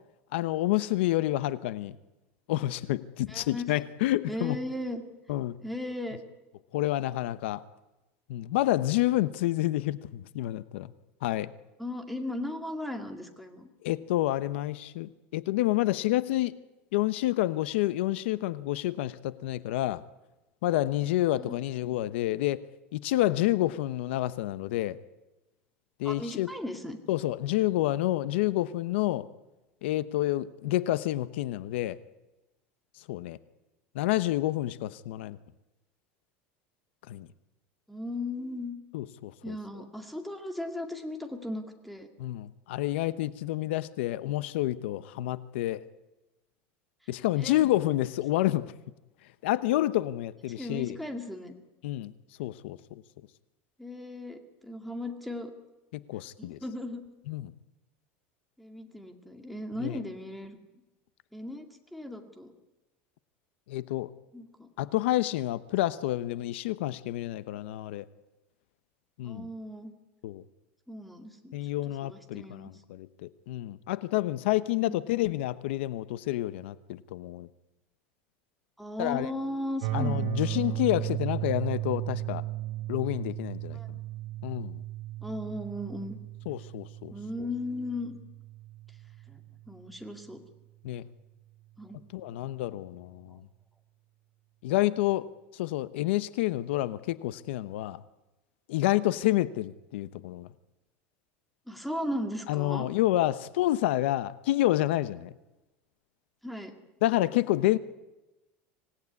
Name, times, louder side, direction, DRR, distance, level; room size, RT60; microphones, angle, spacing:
voice 1, 0.3-1.9 2.5-4.6 5.3-5.6 6.7-7.6 8.3-10.9 11.2-11.5 13.8-16.5 16.9-20.0 20.6-22.6 22.9-25.0 26.0-26.5 27.1-29.3 29.8-32.0 33.1-33.4 33.9-35.4 37.1-37.3 38.9-39.6 42.2-45.8 47.1-48.7 49.4-51.0 51.8-52.1 52.4-53.0 55.9-56.6 57.3-57.5 59.8-60.0 63.7-64.1 64.8-68.1 69.2-69.5 70.2-70.4 71.5-77.5 79.0-79.3 79.9-82.4 82.9-83.8 84.4-84.8 86.5-87.1 90.8-91.0 92.1-93.4 94.6-95.3 95.5-98.0 98.7-100.5 102.5-105.3 107.0-107.8, left 15 dB, 85° left, 15 dB, 0.9 m, -29 dB
voice 2, 3.3-3.8 4.3-5.0 5.6-6.2 11.8-13.7 21.3-21.6 26.0-27.0 37.9-38.8 39.4-42.1 47.4-47.7 50.6-51.5 53.8-55.5 56.4-57.0 58.6-60.6 61.3-61.7 61.9-62.5 64.3-64.7 69.2-69.9 70.9-71.6 72.0-72.7 74.9-75.0 78.8-80.7 83.7-83.9 85.2-86.2 87.1-88.2 89.3-90.4 91.8-92.3 101.7-102.9 106.4-106.7, left 1 dB, ahead, 5 dB, 2.0 m, -37 dB
sound 1, 79.8-89.7, right 15 dB, 70° right, 2.8 m, -36 dB
25.5 x 17.5 x 9.6 m, 1.0 s
cardioid pair, 175°, 6 cm